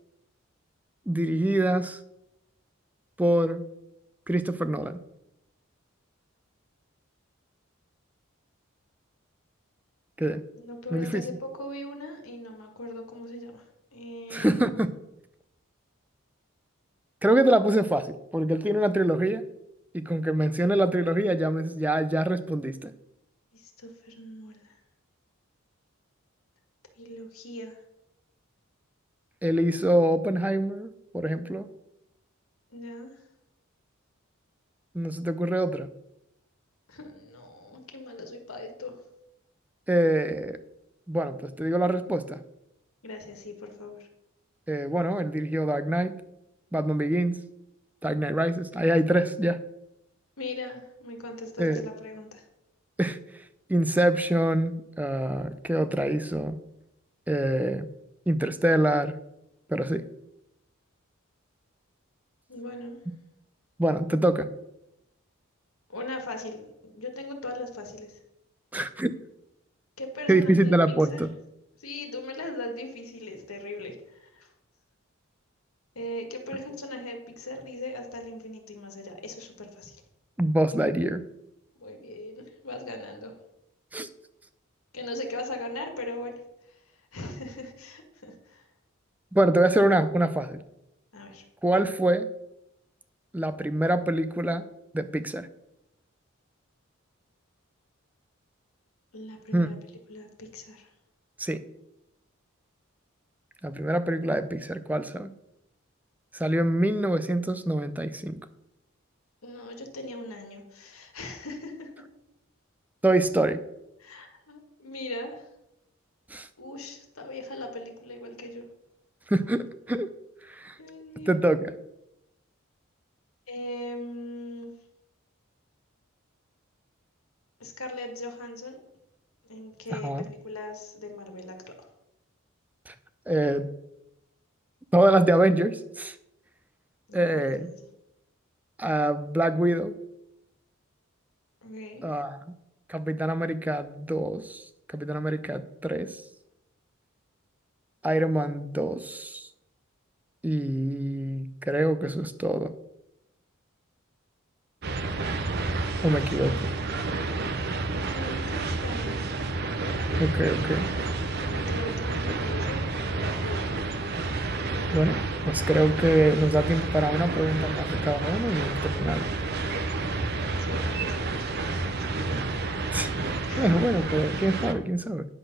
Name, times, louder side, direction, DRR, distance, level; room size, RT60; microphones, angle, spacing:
voice 1, 1.1-2.0 3.2-3.6 4.3-5.0 10.2-10.4 10.9-11.2 14.3-14.9 17.2-19.4 19.9-22.9 29.4-31.7 34.9-35.9 39.9-40.6 41.1-42.4 44.7-46.2 46.7-47.4 48.0-49.6 51.6-51.8 53.0-53.2 53.7-56.6 57.3-57.9 58.3-59.2 59.7-60.0 63.8-64.5 68.7-69.1 70.3-71.3 80.4-81.2 83.9-84.1 89.3-90.6 91.6-92.3 93.3-94.6 94.9-95.5 99.5-99.7 101.4-101.6 103.6-105.3 106.3-108.4 113.0-113.6 116.3-116.5 119.3-120.1 120.5-120.8 121.3-121.7 129.9-130.2 132.9-133.0 133.3-133.7 134.9-136.2 137.1-137.7 138.8-139.9 142.0-142.4 142.9-144.6 144.9-146.2 148.0-149.5 150.4-152.7 156.0-156.5 160.2-160.9 164.9-169.2 172.9-173.3 173.6-175.3, right 1 dB, 10° right, 12 dB, 0.4 m, -25 dB
voice 2, 10.5-13.6 13.9-14.6 23.5-24.8 27.0-27.8 32.7-33.2 36.9-39.0 43.0-44.1 50.4-52.4 62.5-63.0 65.9-68.2 70.0-71.2 71.8-74.5 76.0-80.0 81.8-83.4 84.9-86.8 87.1-88.6 91.1-91.4 99.1-99.8 100.1-100.9 109.4-112.1 114.0-115.5 116.6-118.7 120.8-121.4 123.5-124.7 127.6-128.8 129.4-131.9 137.1-137.7 141.6-142.1 158.1-159.3 161.4-163.7 170.4-172.5 173.5-173.8, left 1 dB, 85° left, 4 dB, 1.6 m, -39 dB
sound 1, 154.8-174.7, right 3 dB, 50° right, 0.7 m, -30 dB
9.8 x 4.1 x 6.5 m, 0.86 s
head